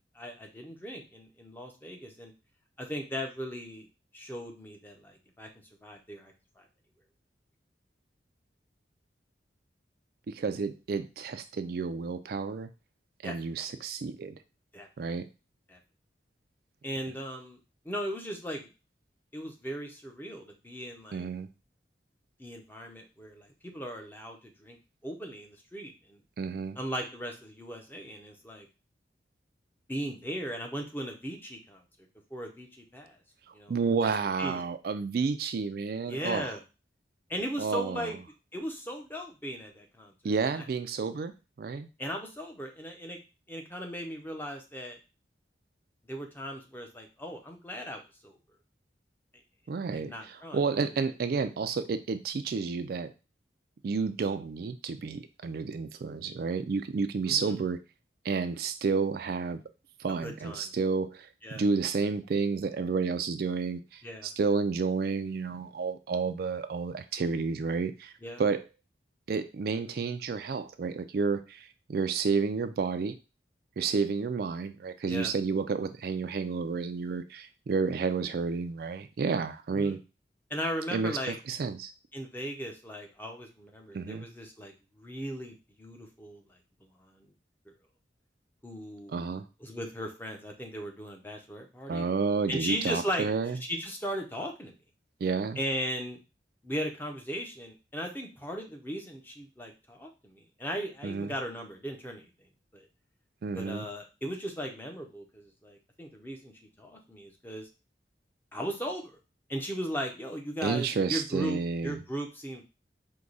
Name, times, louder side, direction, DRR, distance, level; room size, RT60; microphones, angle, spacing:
voice 1, 0.1-2.3 2.8-3.9 4.1-5.5 5.8-6.6 13.2-13.3 14.7-14.9 15.7-15.8 16.8-17.6 17.8-18.7 19.3-21.2 22.4-24.8 25.0-26.2 26.8-28.7 29.9-31.8 32.3-33.2 33.5-33.7 34.0-34.1 34.4-34.6 36.1-36.6 37.3-38.2 38.5-40.1 40.5-40.6 42.0-43.2 43.5-45.0 46.1-48.4 49.7-50.9 57.3-57.6 60.2-60.7 61.4-61.6 64.0-64.3 68.2-68.4 75.1-75.3 79.7-80.0 80.5-81.4 82.1-87.3 88.6-89.2 89.6-92.0 92.5-93.3 93.7-94.7 95.6-96.2 96.6-102.3 102.7-102.9 103.5-106.5 106.8-107.7 108.5-109.2 109.5-112.6, equal, 10° left, 2 dB, 0.7 m, -37 dB
voice 2, 10.3-12.7 13.2-14.4 15.0-15.3 21.1-21.5 26.4-26.8 33.5-36.5 37.6-38.1 40.2-41.3 41.6-41.9 49.7-53.1 53.8-57.8 58.2-59.6 60.0-68.1 68.4-68.6 69.3-73.2 73.8-80.0 80.9-81.9 83.9-84.3 89.1-89.5 91.9-93.6 95.2-95.6 101.0-101.3 103.4-103.9 110.6-112.0, right 5 dB, 55° right, 10 dB, 0.3 m, -31 dB
4.7 x 2.2 x 3.9 m, 0.30 s
head